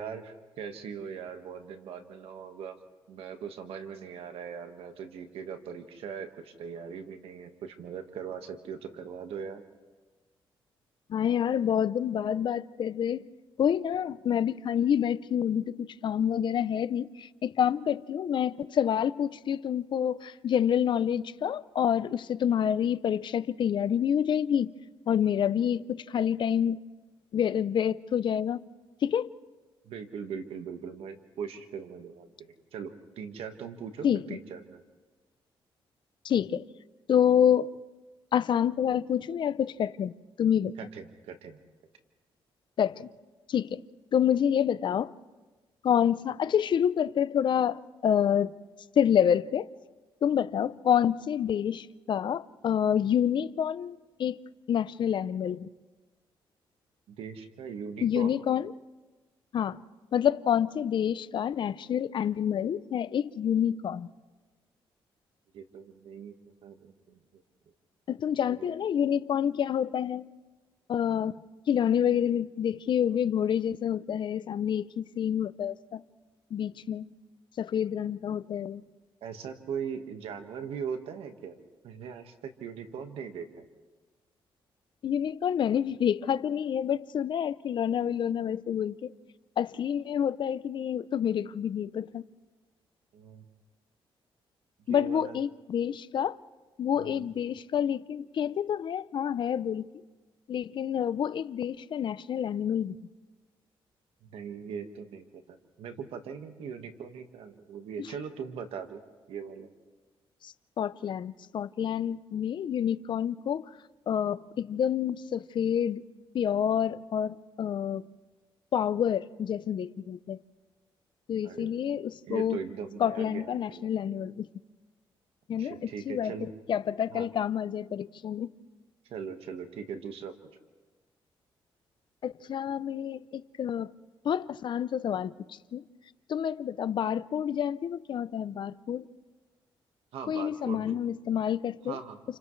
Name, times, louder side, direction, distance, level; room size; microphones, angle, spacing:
voice 1, 0.0-2.8 3.1-9.6 29.8-32.3 32.7-34.8 40.8-41.6 57.1-58.4 65.5-66.3 66.6-67.4 68.4-68.7 79.2-81.6 81.8-83.7 93.1-93.4 94.9-95.4 97.0-97.3 104.2-109.0 109.3-109.7 121.4-121.8 122.3-123.9 125.6-126.5 127.1-127.3 129.1-130.3 140.1-141.0 141.9-142.2, right 7 dB, 90° right, 1.6 m, -40 dB
voice 2, 11.1-13.2 13.6-24.7 25.1-26.8 27.3-28.6 29.0-29.3 34.0-34.4 36.2-36.7 37.1-37.7 38.3-40.8 42.8-43.1 43.5-43.8 44.1-45.1 45.8-48.5 49.0-49.7 50.2-54.4 54.7-55.7 58.0-58.7 59.5-59.8 60.1-64.1 68.1-70.3 70.9-71.4 71.7-76.0 76.5-77.1 77.6-78.8 85.0-89.1 89.6-92.2 94.9-96.4 96.8-99.9 100.5-103.0 108.0-108.1 110.4-113.7 114.1-116.0 116.3-118.0 118.7-120.4 121.3-122.6 123.0-124.5 125.5-126.3 126.7-128.5 132.2-133.9 134.2-135.8 136.3-139.1 140.3-142.0, left 9 dB, 55° left, 0.5 m, -28 dB
30.0 x 29.0 x 3.2 m
cardioid pair, 105°, 10 cm